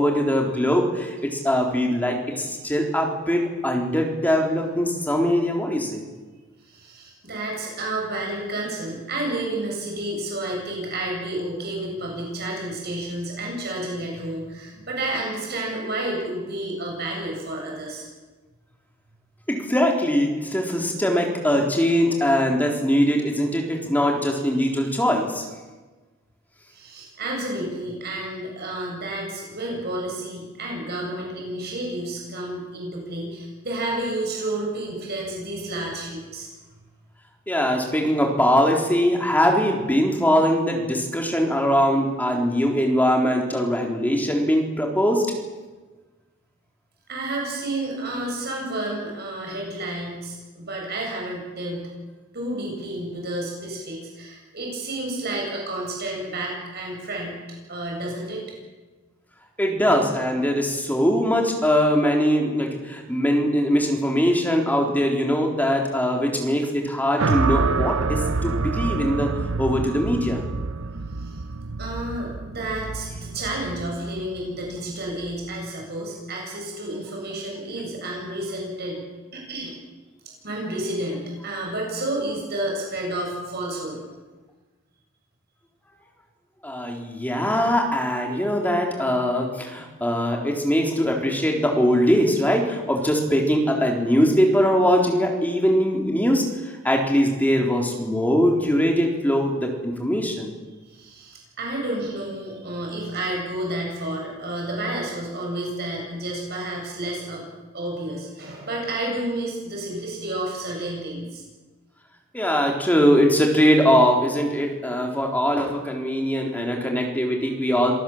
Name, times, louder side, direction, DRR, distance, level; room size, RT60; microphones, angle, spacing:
voice 1, 0.0-6.1 19.5-25.5 37.5-45.2 59.6-69.3 69.6-70.4 86.6-96.4 96.8-100.5 112.3-117.9, equal, 10° left, 1 dB, 3.8 m, -21 dB
voice 2, 6.6-18.0 26.7-36.5 47.1-51.9 52.3-57.4 57.7-58.4 71.2-71.4 71.8-79.0 79.3-79.7 80.4-84.0 100.8-107.5 107.7-111.4 117.3-117.5, right 1 dB, 55° right, -1 dB, 7.6 m, -30 dB
Metal Hit, 67.2-75.4, right 4 dB, 80° right, 0.8 m, -27 dB
27.5 x 18.5 x 7.4 m, 1.2 s
head